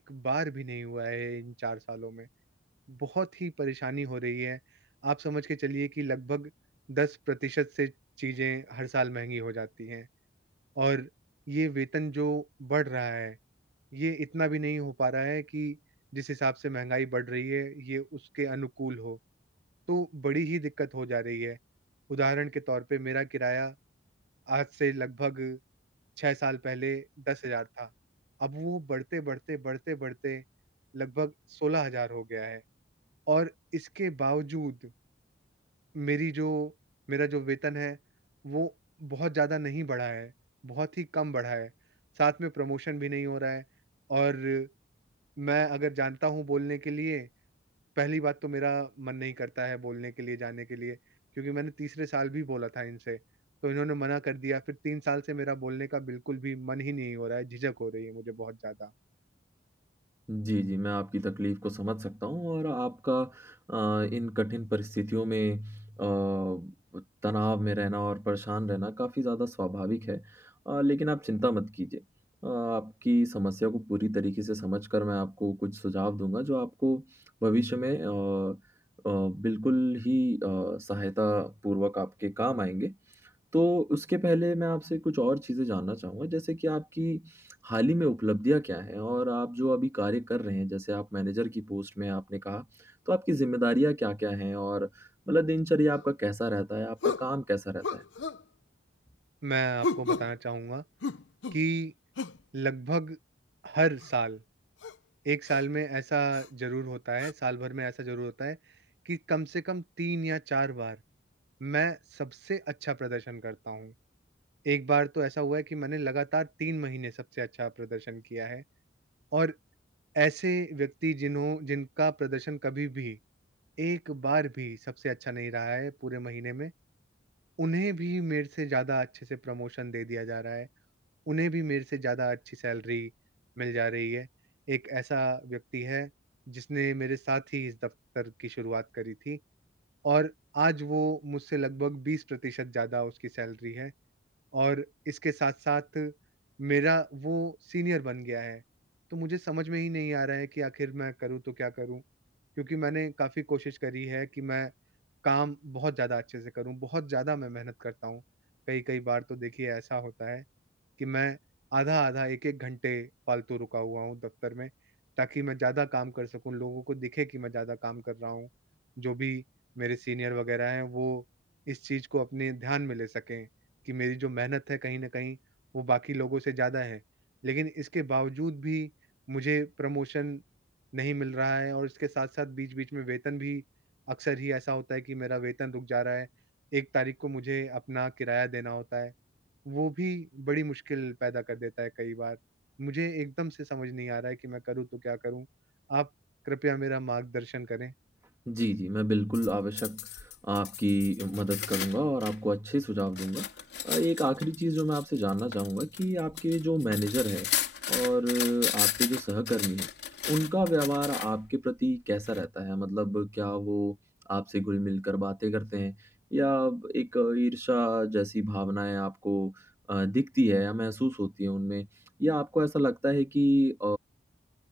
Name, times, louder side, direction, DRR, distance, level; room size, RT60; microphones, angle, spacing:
voice 1, 0.0-2.3 2.9-4.6 5.0-6.5 6.9-7.9 8.2-10.1 10.8-11.1 11.5-13.4 13.9-15.8 16.1-19.2 19.9-21.6 22.1-23.7 24.5-25.6 26.2-27.9 28.4-30.4 30.9-32.6 33.3-34.8 35.9-36.7 37.1-38.0 38.4-38.7 39.0-40.3 40.6-41.7 42.2-43.6 44.1-44.7 45.4-47.3 48.0-51.0 51.4-53.2 53.6-58.9 99.4-100.8 101.5-101.9 102.5-103.2 103.6-104.4 105.2-108.6 109.1-111.0 111.6-113.9 114.6-118.6 119.3-119.6 120.1-123.2 123.8-124.8 125.0-126.7 127.6-130.7 131.3-133.1 133.6-134.3 134.7-136.1 136.5-139.4 140.0-143.9 144.5-146.1 146.6-148.6 149.1-152.0 152.6-154.7 155.2-158.2 158.7-160.4 161.0-161.4 161.7-164.7 165.2-168.5 169.0-169.4 169.8-171.2 171.7-173.5 173.9-175.4 175.7-177.0 177.4-178.9 179.3-180.4 180.9-183.6 184.1-186.3 186.7-189.1 189.7-192.4 192.8-195.5 195.9-196.1 196.5-197.9, right 4 dB, 60° right, 0.7 m, -31 dB
voice 2, 60.3-72.0 72.4-77.0 77.4-78.6 79.0-82.9 83.5-98.0 198.5-203.5 203.8-207.5 207.9-209.9 210.2-214.0 214.3-215.9 216.3-219.5 219.9-221.9 222.2-224.0, equal, 15° right, 1.9 m, -29 dB
sound 1, 95.9-96.1 97.0-97.3 97.8-98.4 99.8-100.3 101.0-101.6 102.2-102.4 104.0-104.1 104.8-105.0 105.5-105.6 106.3-106.5 107.2-107.3, left 4 dB, 85° left, 0.8 m, -32 dB
sound 2, 199.3-202.4 202.8-211.5 212.3-212.4, left 11 dB, 60° left, 3.6 m, -33 dB
open air
head